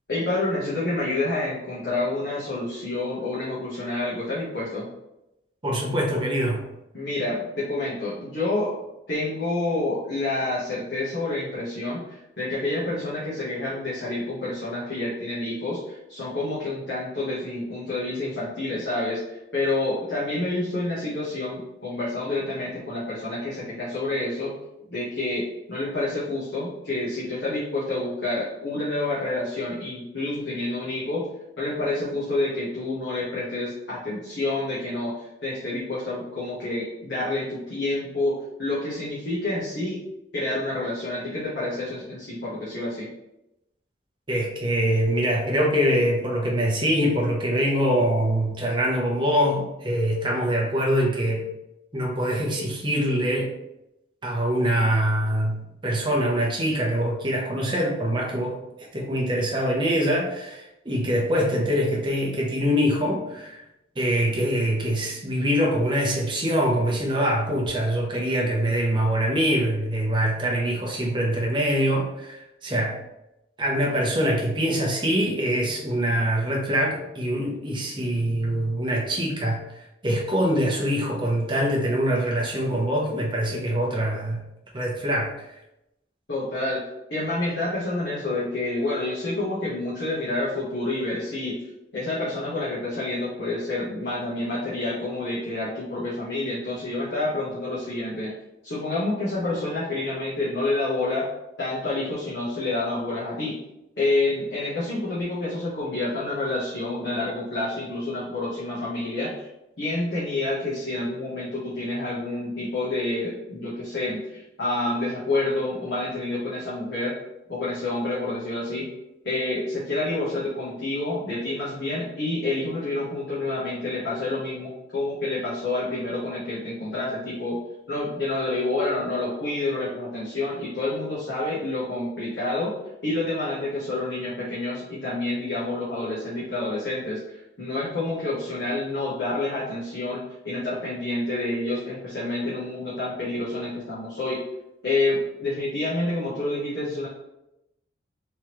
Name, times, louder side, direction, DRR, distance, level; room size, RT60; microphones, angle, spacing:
voice 1, 0.1-4.9 6.9-8.7 9.1-24.5 24.9-25.4 25.7-31.3 31.6-40.0 40.3-43.1 86.3-86.8 87.1-91.6 91.9-98.3 98.6-101.2 101.6-103.5 104.0-109.5 109.8-117.1 117.5-118.9 119.2-127.6 127.9-132.7 133.0-137.2 137.6-144.4 144.8-147.1, left 2 dB, 70° left, -9 dB, 1.0 m, -28 dB
voice 2, 5.6-6.7 44.3-51.5 51.9-53.5 54.2-63.6 64.0-73.0 73.6-84.4 84.7-85.6, equal, 25° right, -2 dB, 0.7 m, -24 dB
3.5 x 3.0 x 3.0 m, 0.90 s
head